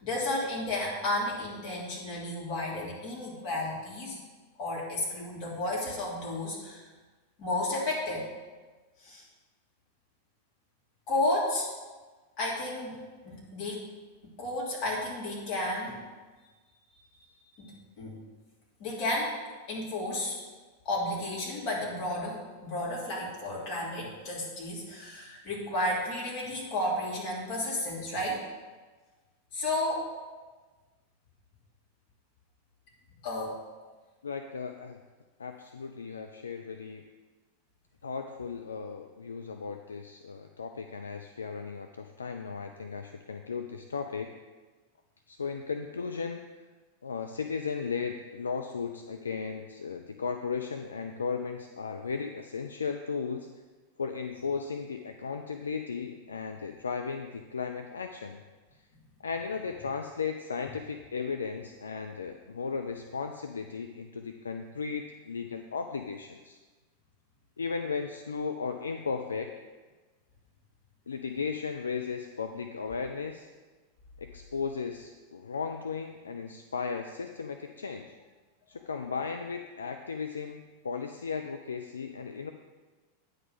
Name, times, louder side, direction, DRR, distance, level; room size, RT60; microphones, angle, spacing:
voice 1, 0.0-4.2 4.6-6.8 7.4-8.3 9.0-9.2 11.1-11.7 12.4-13.8 14.2-16.0 17.6-18.2 18.8-19.3 19.7-20.4 20.8-28.4 29.5-30.1 33.2-33.6, left 1 dB, 45° left, -5 dB, 3.1 m, -32 dB
voice 2, 34.2-35.0 35.4-37.1 38.0-44.4 45.3-46.4 47.0-53.5 54.0-58.4 59.2-66.6 67.6-69.5 71.1-73.5 74.2-78.1 78.7-82.5, left 5 dB, 70° left, 6 dB, 0.4 m, -36 dB
9.3 x 4.0 x 7.1 m, 1.3 s
figure-of-eight pair, 90°, 0 cm